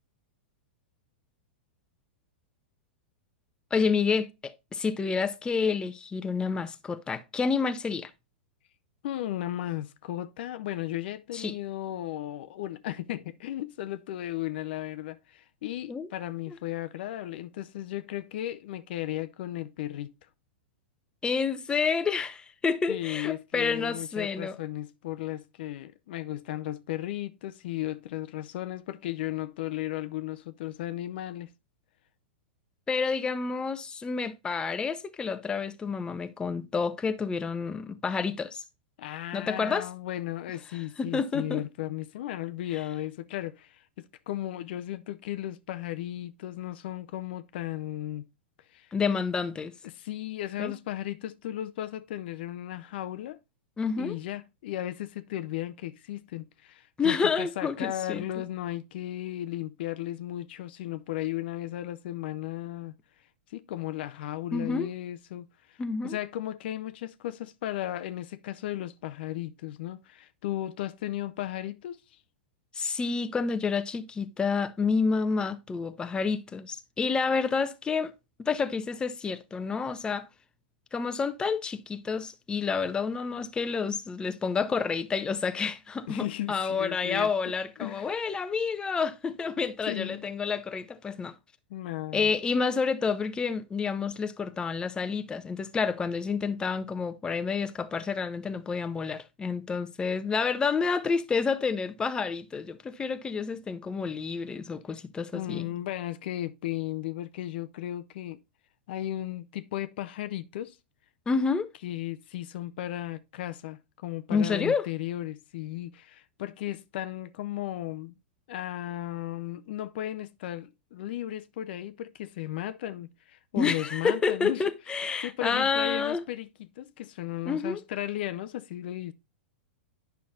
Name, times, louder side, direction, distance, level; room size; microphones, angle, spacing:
voice 1, 3.7-8.1 11.3-11.5 15.9-16.1 21.2-24.6 32.9-38.6 39.3-39.9 41.0-41.6 48.9-49.7 50.6-50.7 53.8-54.2 57.0-58.2 64.5-64.9 65.8-66.2 72.7-78.1 78.4-80.3 80.9-91.3 92.1-105.6 111.3-111.7 114.3-114.9 123.6-126.2 127.4-127.8, left 5 dB, 15° left, 0.5 m, -29 dB
voice 2, 9.0-20.1 22.9-31.5 39.0-48.2 48.7-48.9 49.8-53.4 54.0-63.0 63.5-65.8 66.0-72.2 86.1-87.3 87.8-88.2 89.9-90.3 91.7-92.3 105.3-108.4 108.9-110.8 111.8-118.1 118.5-124.6 125.2-129.1, left 13 dB, 60° left, 0.5 m, -35 dB
9.4 x 5.7 x 2.4 m
hypercardioid pair, 115°, 6 cm